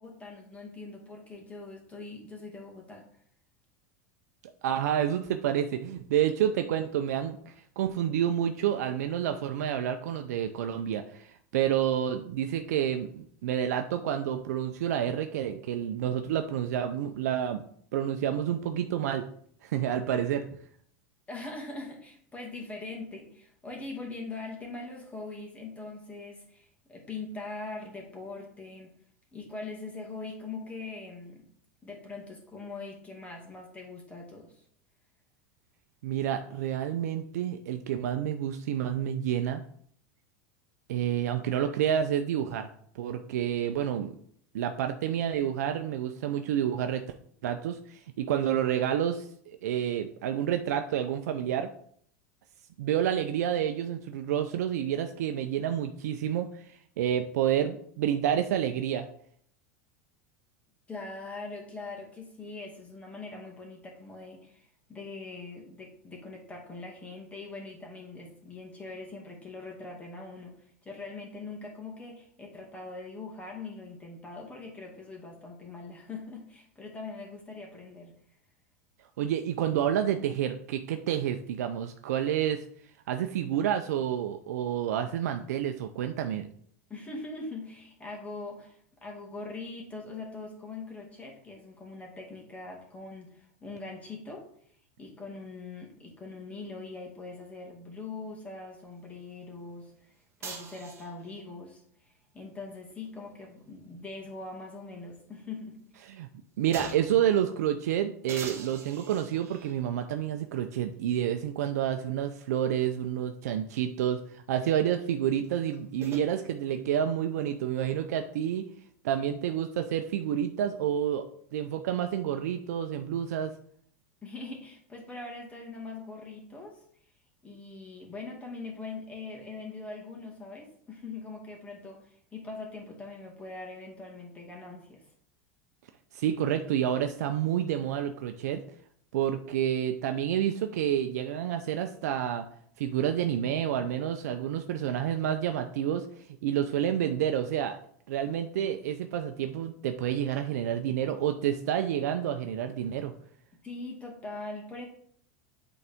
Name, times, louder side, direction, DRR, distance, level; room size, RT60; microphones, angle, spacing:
voice 1, 0.0-3.0 21.3-28.9 29.3-31.5 31.8-34.6 60.9-78.1 86.9-94.5 95.0-100.1 100.4-101.8 102.3-105.8 124.2-126.8 127.4-135.0 153.6-154.9, left 3 dB, 15° left, -1 dB, 2.0 m, -42 dB
voice 2, 4.6-17.6 17.9-19.2 19.6-20.5 36.0-39.6 40.9-42.7 42.9-44.2 44.5-47.0 47.4-51.7 52.8-59.1 79.2-82.6 83.1-86.5 106.0-106.3 106.6-118.6 119.0-121.2 121.5-123.5 136.1-138.6 139.1-142.5 142.8-146.1 146.4-147.8 148.1-153.1, right 10 dB, 85° right, 7 dB, 0.5 m, -29 dB
sound 1, 100.4-101.4 103.1-104.7 105.1-105.2 106.7-107.2 108.3-109.8 110.7-110.8 115.4-116.3, right 5 dB, 30° right, 1.3 m, -44 dB
8.5 x 3.9 x 3.5 m, 0.63 s
supercardioid pair, 125°, 9 cm